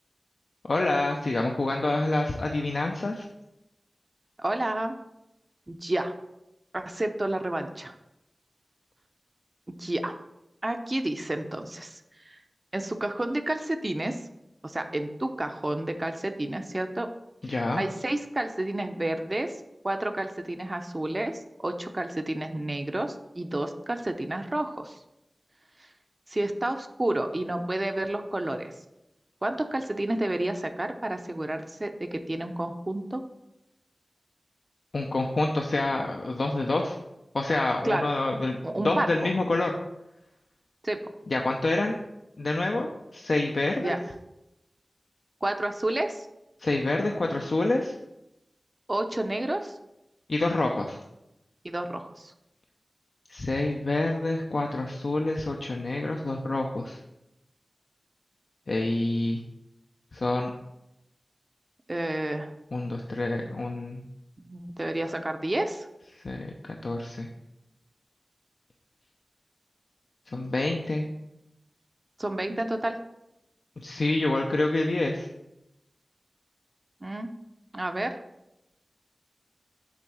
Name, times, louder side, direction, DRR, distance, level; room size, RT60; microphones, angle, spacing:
voice 1, 0.7-3.2 17.4-17.8 34.9-37.0 37.3-38.6 38.8-39.7 41.3-41.9 42.4-44.0 46.6-47.9 50.3-51.0 53.3-57.0 58.7-59.4 60.1-60.5 62.7-64.0 66.1-67.3 70.3-71.0 73.8-75.3, left 2 dB, 75° left, 2 dB, 0.6 m, -27 dB
voice 2, 4.4-5.0 5.7-6.1 6.7-8.0 9.8-10.2 10.6-12.4 12.7-14.2 14.6-17.1 17.4-19.5 19.8-25.0 25.8-25.9 26.3-28.7 29.4-33.2 37.8-38.1 38.6-39.3 40.8-41.0 43.8-44.1 45.4-46.3 48.9-49.8 51.6-52.3 61.9-62.5 64.4-65.9 72.2-73.0 77.0-77.3 77.7-78.1, right 1 dB, 35° right, 6 dB, 0.6 m, -30 dB
7.3 x 3.6 x 6.2 m, 0.90 s
cardioid pair, 45°, 0 cm